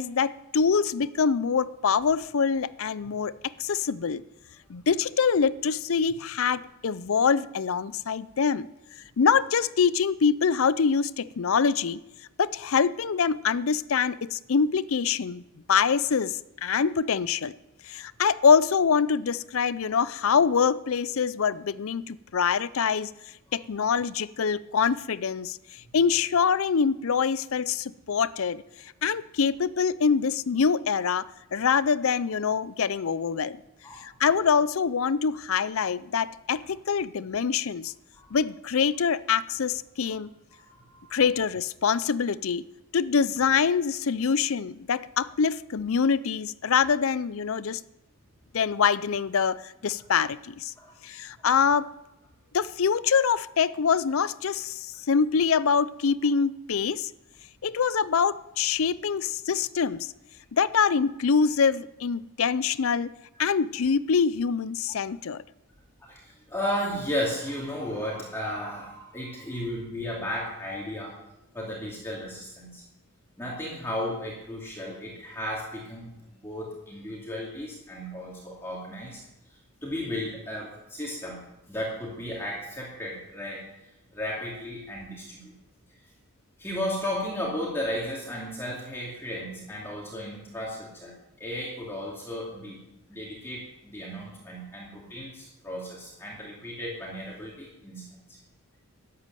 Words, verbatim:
that tools become more powerful and more accessible, digital literacy had evolved alongside them, not just teaching people how to use technology, but helping them understand its implication, biases, and potential. I also want to describe, you know, how workplaces were beginning to prioritize technological confidence, ensuring employees felt supported and capable in this new era rather than, you know, getting overwhelmed. I would also want to highlight that ethical dimensions with greater access came greater responsibility to design the solution that uplift communities rather than you know just then widening the disparities. uh, the future of tech was not just simply about keeping pace, it was about shaping systems that are inclusive, intentional, and deeply human centered. Uh, yes, you know what? Uh, it, it would be a back idea for the digital resistance. Nothing how a crucial it has become both individualities and also organized to be built a system that could be accepted ra- rapidly and distributed. He was talking about the rises and self-confidence and also infrastructure. A I could also de- dedicate the announcement and routines process and repeated vulnerability incidents.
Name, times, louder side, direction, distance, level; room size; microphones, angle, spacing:
voice 1, 0.0-3.3 3.6-4.2 4.7-8.7 9.2-12.0 12.4-15.4 15.7-17.5 17.9-23.1 23.5-25.6 25.9-28.6 29.0-33.6 34.0-37.9 38.3-40.3 41.1-42.6 42.9-47.8 48.5-50.7 51.0-51.9 52.5-57.1 57.6-60.1 60.5-63.1 63.4-65.4, left 6 dB, 70° left, 0.5 m, -25 dB
voice 2, 40.5-41.1 49.9-50.0 50.8-51.0 63.3-63.4 64.9-65.0 66.0-71.2 71.5-72.8 73.4-79.2 79.8-83.7 84.1-85.5 86.6-92.8 93.1-98.0 98.3-98.4, left 1 dB, 10° left, 2.5 m, -34 dB
13.0 x 8.4 x 9.2 m
head